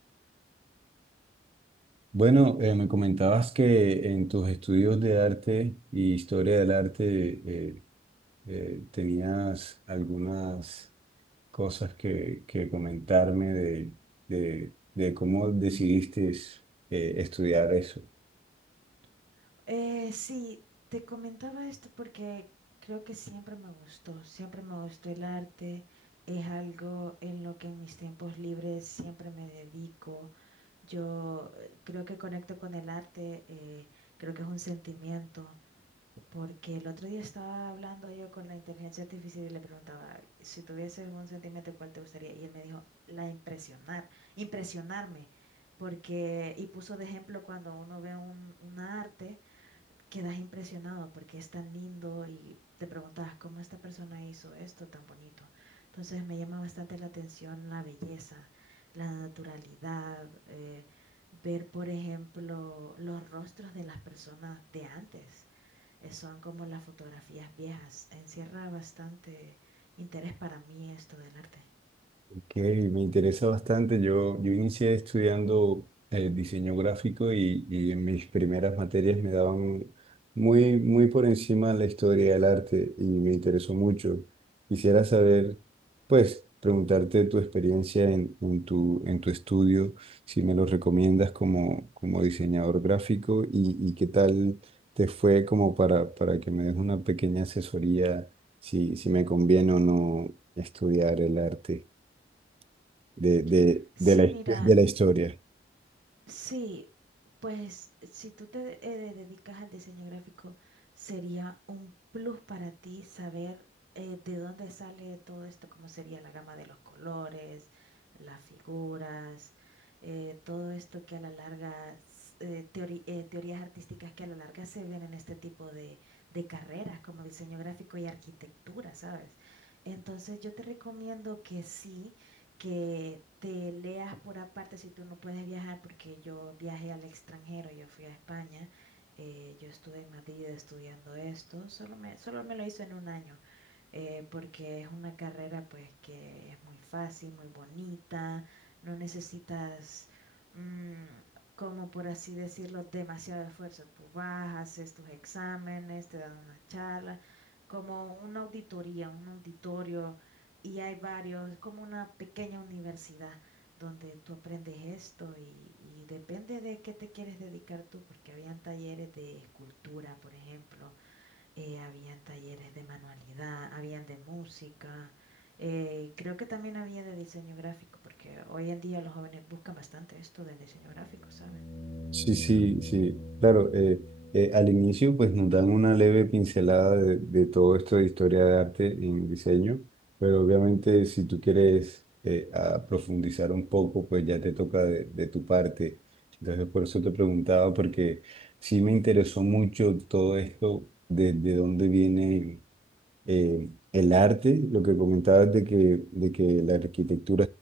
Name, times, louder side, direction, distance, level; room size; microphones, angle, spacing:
voice 1, 2.1-7.8 8.5-10.8 11.6-13.9 14.3-14.7 15.0-16.5 16.9-17.9 72.3-75.8 76.1-79.9 80.4-84.2 84.7-85.6 86.1-90.1 90.4-94.6 95.0-98.3 98.6-101.8 103.2-105.4 182.1-184.0 184.3-189.8 190.2-192.0 192.2-196.0 196.4-200.8 201.1-202.6 203.3-207.5, right 3 dB, 35° right, 0.4 m, -25 dB
voice 2, 19.7-20.6 20.9-22.4 22.8-35.5 36.3-42.8 43.1-49.8 50.1-61.2 61.4-71.7 104.0-104.7 106.3-106.9 107.4-113.6 113.9-128.3 128.7-151.2 151.6-162.1 162.4-181.6, right 2 dB, 90° right, 1.5 m, -42 dB
sound 1, 180.7-184.8 187.2-187.3, left 1 dB, 45° left, 1.2 m, -42 dB
12.5 x 5.1 x 3.3 m
head